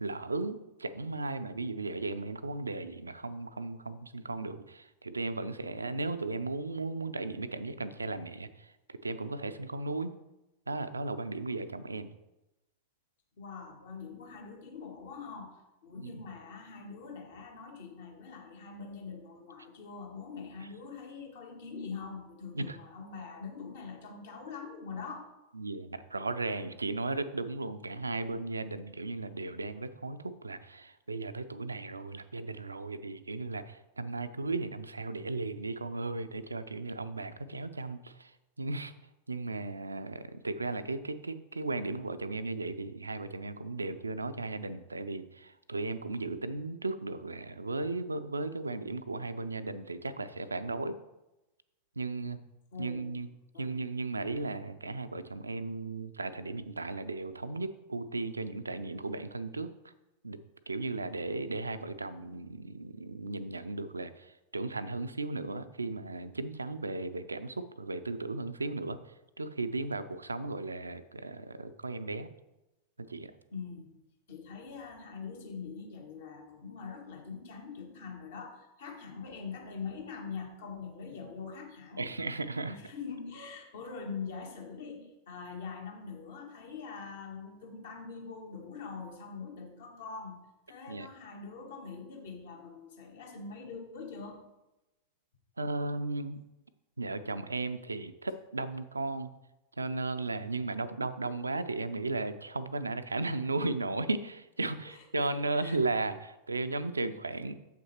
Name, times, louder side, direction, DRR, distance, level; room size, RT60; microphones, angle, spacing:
voice 1, 0.0-10.1 10.7-12.1 16.0-16.2 20.6-20.7 22.5-22.8 25.5-38.3 38.6-38.9 39.3-51.0 52.0-52.4 52.8-53.3 53.6-59.7 60.2-60.4 60.7-69.0 69.4-72.3 73.0-73.3 82.0-82.8 90.9-91.1 95.6-96.4 97.0-99.3 99.8-107.5, right 3 dB, 80° right, 12 dB, 0.4 m, -36 dB
voice 2, 13.4-25.2 52.7-53.1 53.5-53.7 73.5-73.9 74.3-82.1 82.7-90.3 90.7-94.4 104.9-105.0 105.5-105.8, left 5 dB, 60° left, 2 dB, 1.7 m, -43 dB
7.6 x 5.9 x 4.3 m, 0.98 s
figure-of-eight pair, 90°, 0 cm